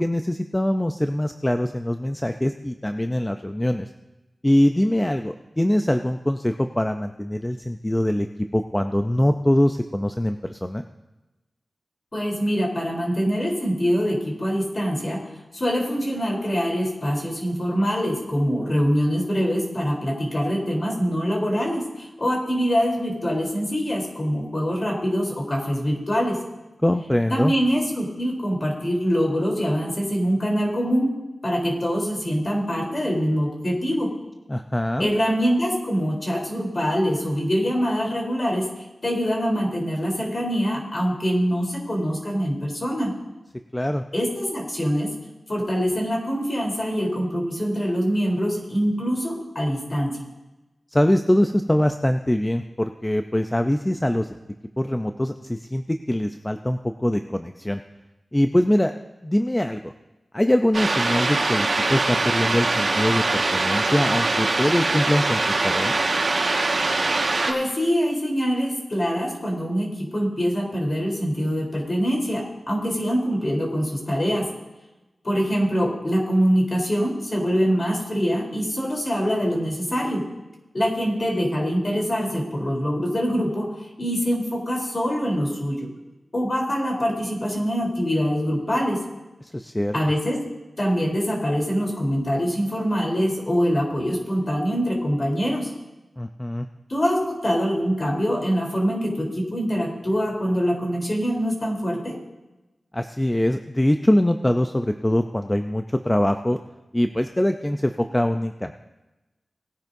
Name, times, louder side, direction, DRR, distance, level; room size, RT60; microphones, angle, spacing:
voice 1, 0.0-3.9 4.4-8.3 8.5-10.8 26.8-27.5 34.5-35.1 43.7-44.0 50.9-54.4 54.8-57.8 58.3-58.9 59.2-59.9 60.3-66.0 89.4-90.0 96.2-96.7 102.9-106.6 106.9-108.7, left 1 dB, 15° left, 7 dB, 0.5 m, -23 dB
voice 2, 12.1-15.3 15.5-26.4 27.3-34.1 35.0-38.7 39.0-43.1 44.1-45.1 45.5-50.1 67.5-74.5 75.2-80.2 80.7-85.9 86.3-89.0 89.9-90.4 90.8-95.7 96.9-102.2, equal, 40° left, -1 dB, 3.5 m, -24 dB
sound 1, 60.7-67.5, right 3 dB, 65° right, 1.5 m, -23 dB
19.5 x 10.5 x 2.7 m, 1.0 s
wide cardioid pair, 60°, 0 cm